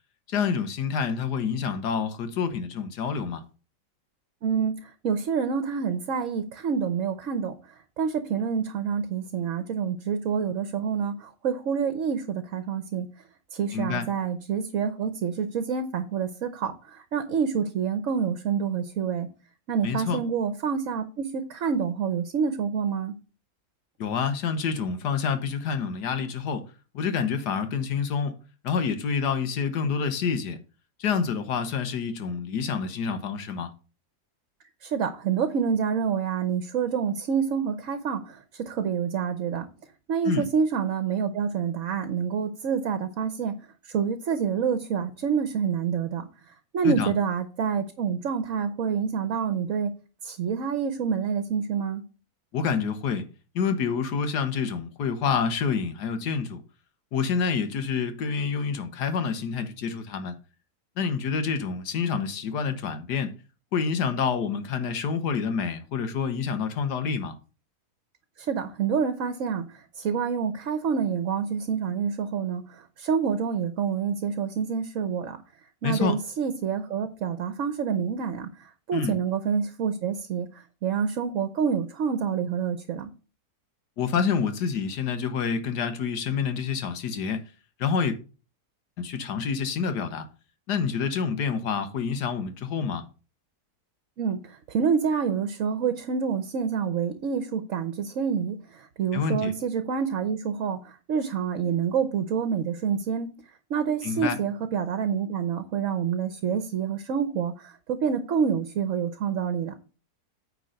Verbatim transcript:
这样一种心态，它会影响到和作品的这种交流吗？嗯，有些人呢，他很在意看懂没有看懂，但是评论常常提醒啊，这种执着有的时候呢，会忽略艺术的开放性。其实啊，明白。在直觉和解释之间反复的思考，让艺术体验更有深度和趣味。那你发现没错。过放下必须看懂后有新的收获吗？有啊，像这种放下必须看懂的压力之后，我就感觉反而更轻松，然后也注意到一些更多的细节。这样子的话，算是一种理想的欣赏方式吗？是的，很多评论家认为啊，你说的这种轻松和开放是特别有价值的。那艺术嗯，欣赏呢，没有标准的答案，能够自在的发现属于自己的乐趣啊，真的是很难得的。那对的。你觉得啊，在这种状态会影响到你对其他艺术门类的兴趣吗？我感觉会，因为比如说像这种绘画、摄影还有建筑，我现在也就是更愿意用一种开放的心态去接触它们。那你觉得这种欣赏的习惯的转变，会影响到我们看待生活里的美，或者说影响到创造力吗？是的，很多人发现啊，习惯用开放的眼光去欣赏艺术后呢，生活中也更容易接受新鲜事物了。那对没错。细节和表达方式的敏感啊，不仅嗯。能够丰富学习，也让生活更有创造力和乐趣了。我发现我自己现在就会更加注意身边的这些小细节，然后也去尝试一些新的表达。那你觉得这种变化会影响我们之后吗？嗯，评论家有的时候会称这种现象为艺术感知迁移，比如说没问题。细致观察艺术后，日常啊也能够捕捉美的瞬间。那对细节明白。和表达的敏感呢，会让我们的学习和生活都变得更有趣和有创造力的。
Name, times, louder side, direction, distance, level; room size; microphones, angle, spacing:
voice 1, 0.3-3.4 13.7-14.1 19.8-20.2 24.0-26.7 26.9-28.4 28.6-30.6 31.0-33.7 40.3-40.5 46.8-47.1 52.5-53.3 53.6-56.6 57.1-60.4 61.0-63.4 63.7-67.4 75.8-76.2 78.9-79.1 84.0-87.4 87.8-88.2 89.0-90.3 90.7-93.1 99.1-99.5 104.0-104.4, left 6 dB, 85° left, 1.7 m, -27 dB
voice 2, 4.4-7.5 8.0-13.1 13.5-19.3 19.7-23.1 34.8-39.7 40.1-43.5 43.9-49.9 50.2-52.0 68.4-75.4 75.8-83.1 94.2-103.3 103.7-109.7, right 6 dB, 60° right, 1.1 m, -27 dB
9.4 x 3.8 x 6.4 m
omnidirectional pair, 1.7 m